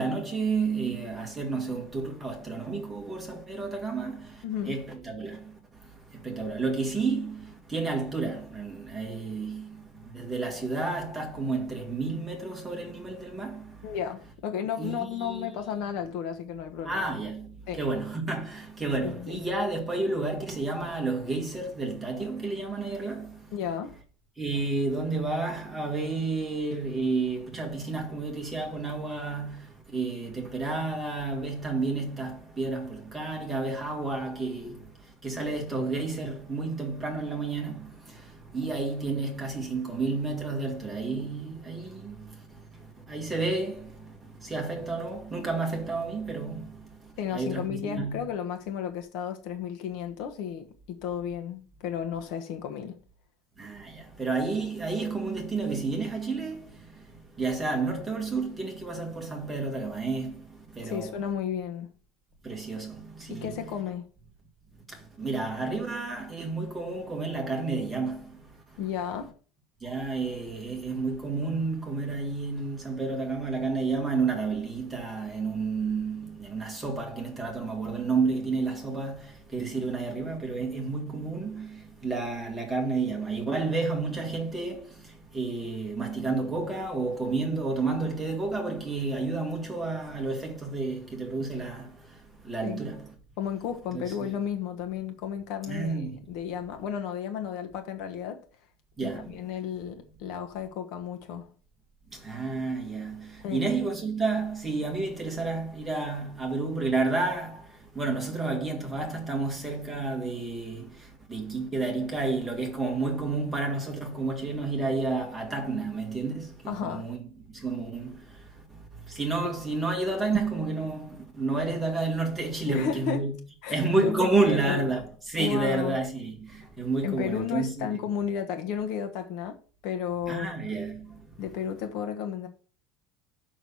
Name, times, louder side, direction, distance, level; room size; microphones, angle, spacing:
voice 1, 0.0-13.9 14.8-15.5 16.9-23.5 24.4-48.2 53.6-61.2 62.4-63.6 64.9-68.8 69.8-93.1 93.9-94.3 95.7-96.2 99.0-99.4 102.1-118.8 119.1-123.3 123.7-128.0 130.3-131.3, right 3 dB, 10° right, 1.9 m, -31 dB
voice 2, 4.4-4.8 13.8-17.1 17.7-17.8 19.0-19.4 23.5-23.9 47.2-53.0 60.8-61.9 63.3-64.1 68.8-69.3 92.6-92.8 93.4-98.4 99.0-101.5 103.4-103.6 116.7-117.1 119.4-119.5 122.7-123.3 123.6-124.9 125.4-126.0 127.0-129.6 129.8-130.5 131.4-132.5, left 8 dB, 55° left, 1.1 m, -33 dB
6.3 x 6.0 x 7.0 m
cardioid pair, 175°, 0 cm